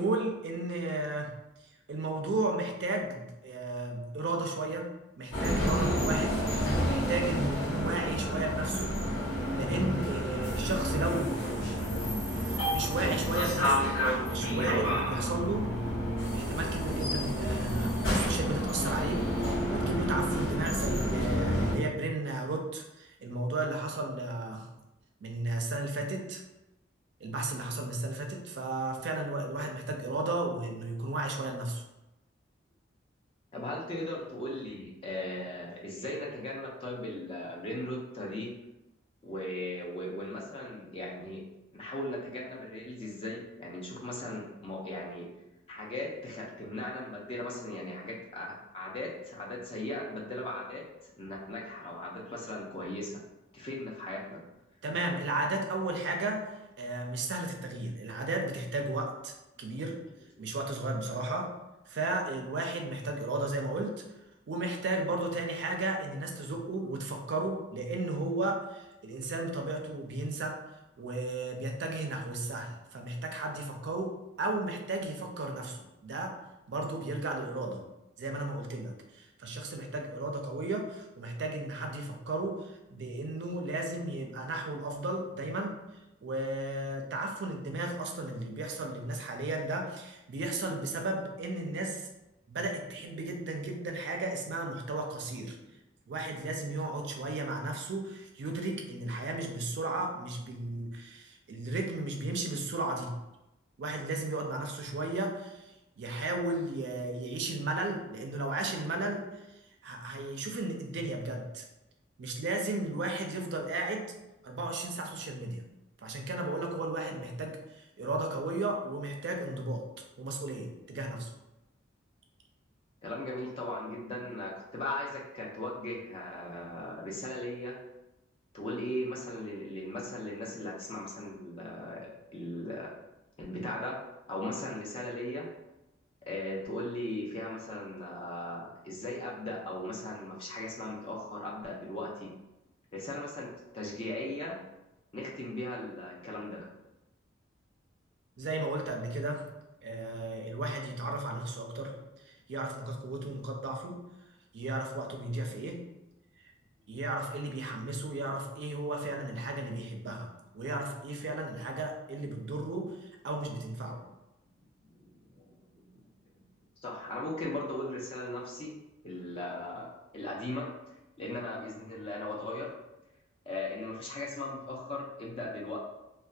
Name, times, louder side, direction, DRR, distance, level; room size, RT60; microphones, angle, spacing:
voice 1, 0.0-1.3 1.9-4.9 5.2-8.9 9.5-12.0 12.7-14.0 14.3-15.7 16.3-19.2 19.7-24.7 25.2-26.4 27.2-31.8 54.8-56.5 56.8-59.3 59.6-60.0 60.4-61.5 61.9-63.9 64.5-70.6 71.0-76.3 76.7-77.9 78.2-85.8 86.2-92.1 92.5-95.6 96.1-103.2 103.8-105.7 106.0-109.2 109.8-111.6 112.2-114.1 114.4-115.7 116.0-119.8 120.2-121.3 148.4-149.5 149.8-152.0 152.3-154.0 154.5-155.8 156.9-164.0, right 2 dB, 65° right, 3 dB, 0.4 m, -34 dB
sound 1, 5.3-21.7, equal, 90° left, 0.9 m, -30 dB
voice 2, 33.5-38.5 39.2-41.4 41.7-45.3 45.7-50.8 51.2-53.2 53.5-54.4 60.4-60.5 123.0-127.8 128.5-132.9 133.4-134.0 134.3-135.5 136.2-142.3 142.9-144.6 145.1-146.7 163.8-164.1 164.9-165.1 165.4-166.1 166.3-166.4 166.8-168.8 169.0-170.7 171.2-172.7 173.5-175.8, left 1 dB, 30° left, -2 dB, 0.4 m, -38 dB
2.6 x 2.1 x 2.3 m, 0.95 s
head